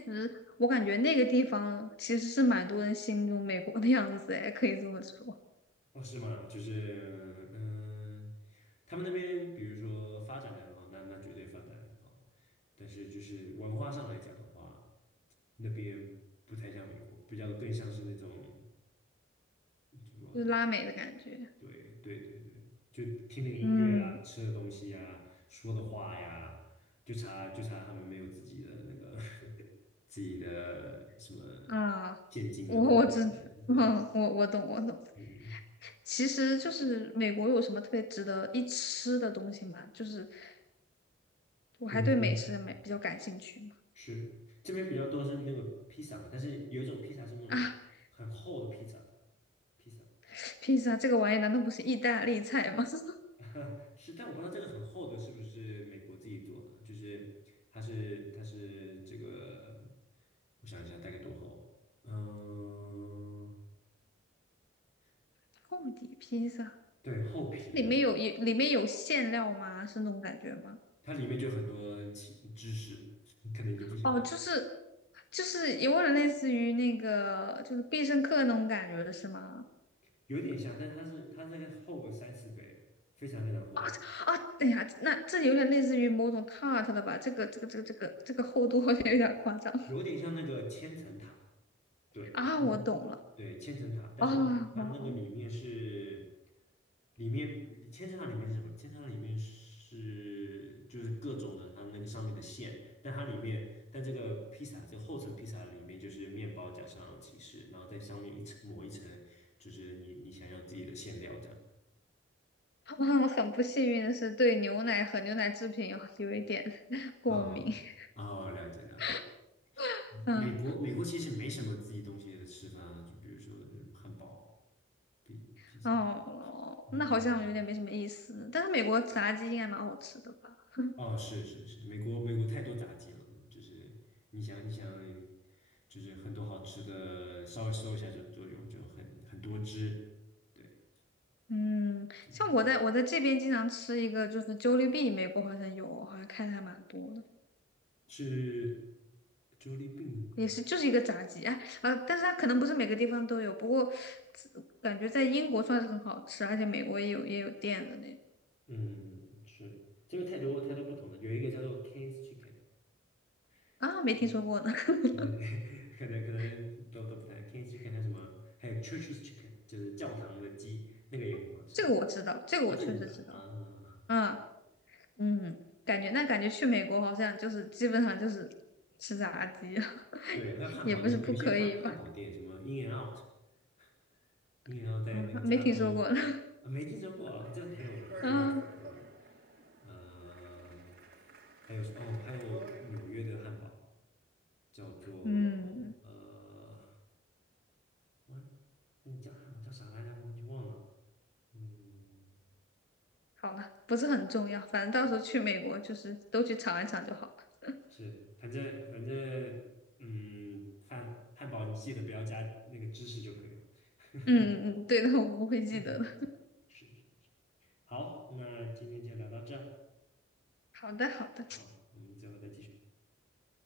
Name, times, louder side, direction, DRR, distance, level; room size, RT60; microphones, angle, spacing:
voice 1, 0.0-5.3 20.3-21.5 23.6-24.1 31.7-32.2 32.7-33.3 33.7-35.0 35.4-40.5 41.8-43.7 47.5-47.7 50.3-53.1 65.7-65.9 66.2-66.7 67.7-70.8 74.0-74.6 75.3-79.6 83.8-89.9 92.3-93.2 94.2-95.2 112.9-118.1 119.0-119.2 119.8-120.5 125.8-130.9 141.5-147.2 150.4-154.2 154.5-158.2 163.8-165.3 171.7-173.0 174.1-174.4 175.2-175.5 175.9-178.5 179.0-180.4 180.8-181.9 185.1-186.4 188.2-188.6 195.2-195.9 203.4-207.3 207.6-207.8 214.3-216.1 220.7-221.6, left 2 dB, 60° left, 8 dB, 1.5 m, -31 dB
voice 2, 5.9-12.5 12.8-14.8 15.6-16.1 16.5-18.6 19.9-20.5 21.6-29.7 30.1-31.8 32.3-33.9 35.2-35.6 41.9-42.4 43.9-47.6 48.1-49.1 49.8-50.1 53.4-59.9 60.6-61.6 62.0-63.5 67.0-67.9 71.0-73.1 73.4-74.2 80.3-82.8 83.2-83.9 89.9-91.4 92.1-92.9 93.4-96.3 97.2-111.6 117.3-117.8 118.2-119.2 119.7-124.5 125.3-126.0 126.9-127.4 131.0-133.9 134.3-135.3 135.6-140.1 140.6-140.7 142.2-142.5 148.1-148.8 149.6-150.4 158.7-159.8 160.1-162.6 163.5-163.7 164.2-164.3 165.1-171.9 172.7-174.0 180.4-183.3 183.8-183.9 184.7-186.1 186.6-188.5 188.8-189.4 189.8-191.0 191.7-193.8 194.7-197.0 198.3-198.5 199.0-200.9 201.5-202.3 207.9-209.7 210.0-214.5 215.7-216.0 216.7-217.0 217.9-219.8 221.6-222.7, left 1 dB, 35° left, 2 dB, 4.2 m, -42 dB
Speech, 187.4-193.3, right 2 dB, 50° right, 3.2 m, -50 dB
24.5 x 14.5 x 8.4 m, 0.85 s
head